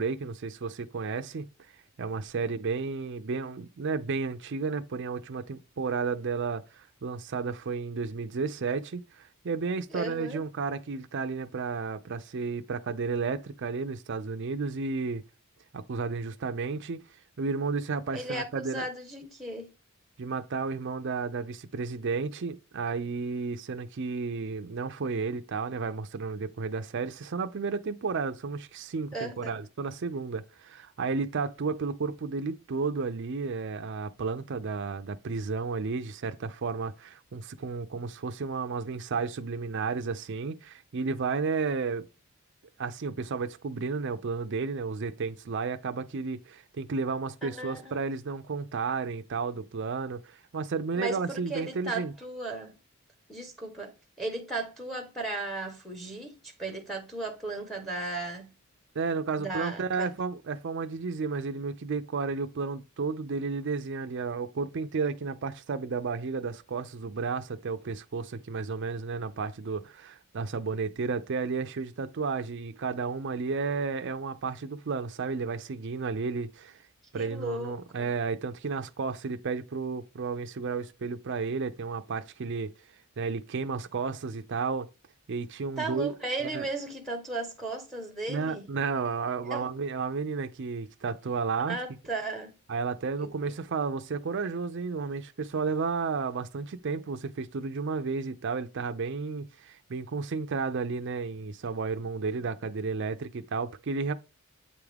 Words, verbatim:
Break, não sei se você conhece. É uma série bem, bem, não é bem antiga, né? Porém, a última temporada dela lançada foi em dois mil e dezessete. E é bem a história, né, de um Aham. cara que ele tá ali, né, pra, pra ser pra cadeira elétrica ali nos Estados Unidos e acusado injustamente. O irmão desse rapaz Ele tá é na cadeira acusado de quê? de matar o irmão da, da vice-presidente, aí sendo que não foi ele e tal, né? Vai mostrando no decorrer da série. Vocês são na primeira temporada, somos acho que cinco Aham. temporadas, estou na segunda. Aí ele tatua pelo corpo dele todo ali, é, a planta da, da prisão ali, de certa forma, com, se- com- como se fosse uma, umas mensagens subliminares assim, e ele vai, né? Assim, o pessoal vai descobrindo, né, o plano dele, né, os detentos lá, e acaba que ele tem que levar umas pessoas para Ah, eles não contarem e tal do plano. É uma série bem mas legal, assim, porque bem ele inteligente. tatua. Desculpa. Ele tatua pra fugir? Tipo, ele tatua a planta da. É, no caso, o plano Da. é, ca- forma- é forma de dizer, mas ele meio que decora ali o plano todo dele, ele desenha ali ó, o corpo inteiro aqui na parte, sabe, da barriga, das costas, do braço até o pescoço aqui mais ou menos, né, na parte do, da saboneteira até ali é cheio de tatuagem e cada uma ali é, é uma parte do plano, sabe? Ele vai seguindo ali, ele Pra Que ele não, não- louco. é, aí tanto que nas costas ele pede pro, pro alguém segurar o espelho pra ele, aí tem uma parte que ele, né, ele queima as costas e tal, e aí tinha um Tá dois, louco? É ele é, mesmo que tatua as costas não, dele? não, é uma, É- me- é uma menina que, que tatua lá, Ah, tá. aí ela até no começo fala, você é corajoso, hein, normalmente o pessoal leva bastante tempo, você fez tudo de uma vez e tal, ele tava bem, bem concentrado ali, né, em salvar o irmão dele da cadeira elétrica e tal, porque ele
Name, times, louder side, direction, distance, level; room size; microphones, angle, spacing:
voice 1, 0.0-1.4 2.0-15.2 15.7-17.0 17.4-18.9 20.2-42.1 42.8-52.1 59.0-76.8 77.1-82.7 83.2-84.9 85.3-86.1 86.4-86.7 88.3-91.8 92.7-104.1, right 4 dB, 55° right, 0.5 m, -32 dB
voice 2, 9.9-10.4 18.1-19.7 29.1-29.5 47.4-48.0 50.9-52.8 53.3-58.5 59.4-60.1 77.1-78.1 85.8-88.7 89.5-89.7 91.7-92.5 93.2-93.3, right 2 dB, ahead, 0.9 m, -36 dB
8.5 x 3.5 x 3.4 m
head